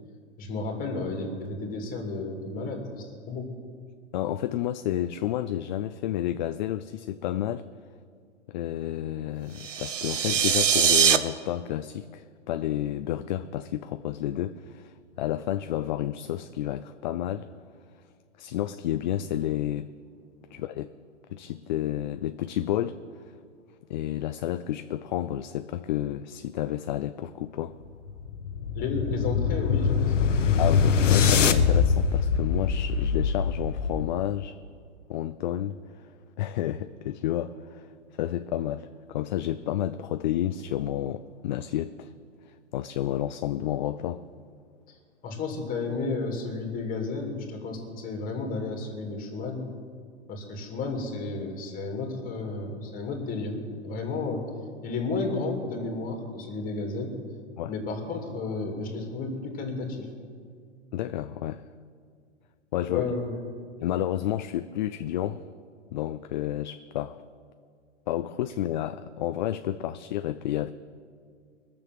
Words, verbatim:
Je me rappelle, euh, il y avait des desserts de, de malade. C'était trop bon. Alors, en fait, moi, c'est chômage, j'ai jamais fait, mais les gazelles aussi, c'est pas mal. Euh, parce qu'en fait, déjà pour les repas classiques, pas les burgers, parce qu'ils proposent les deux, à la fin, tu vas avoir une sauce qui va être pas mal. Sinon, ce qui est bien, c'est les, tu vois, les petites, euh, les petits bols et la salade que tu peux prendre. Je sais pas que si tu avais ça à l'époque ou pas. Les, les entrées, oui, j'avais ça. Ah oui, ouais, ça c'est intéressant parce que moi, je, je les charge en fromage, en tonnes, et tu vois, ça c'est pas mal. Comme ça, j'ai pas mal de protéines sur mon assiette, enfin, sur l'ensemble de mon repas. Franchement, si t'as aimé euh, celui des gazelles, je te conseille vraiment d'aller à celui de Schumann. Parce que Schumann, c'est c'est un autre, euh, c'est un autre délire. Vraiment, euh, il est moins grand de mémoire que celui des gazelles. Ouais, Mais par contre, euh, je l'ai trouvé plus qualitatif. d'accord, ouais. Ouais, je vois Ouais, bien. ouais, ouais. Et malheureusement, je suis plus étudiant, donc euh, je pars pas au Crous, mais euh, en vrai, je peux partir et payer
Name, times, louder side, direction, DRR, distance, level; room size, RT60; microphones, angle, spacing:
voice 1, 0.4-2.9 3.3-3.5 28.7-30.3 45.2-49.7 50.3-53.6 53.8-54.5 54.8-57.2 57.7-60.1 62.9-63.4, left 3 dB, 25° left, 3 dB, 2.6 m, -32 dB
voice 2, 4.1-7.7 8.5-17.5 18.4-19.9 20.5-20.9 21.3-23.0 23.9-27.8 30.6-34.6 35.1-36.1 36.4-37.9 38.2-42.1 42.7-44.2 57.6-57.7 60.9-61.6 62.7-63.0 63.8-65.4 65.9-67.2 68.1-70.7, left 12 dB, 40° left, 11 dB, 0.4 m, -30 dB
sound 1, 9.6-11.2, right 8 dB, 85° right, 1.0 m, -22 dB
sound 2, 27.9-34.2, left 6 dB, 85° left, 1.1 m, -23 dB
21.0 x 7.0 x 7.6 m, 2.1 s
hypercardioid pair, 130°, 36 cm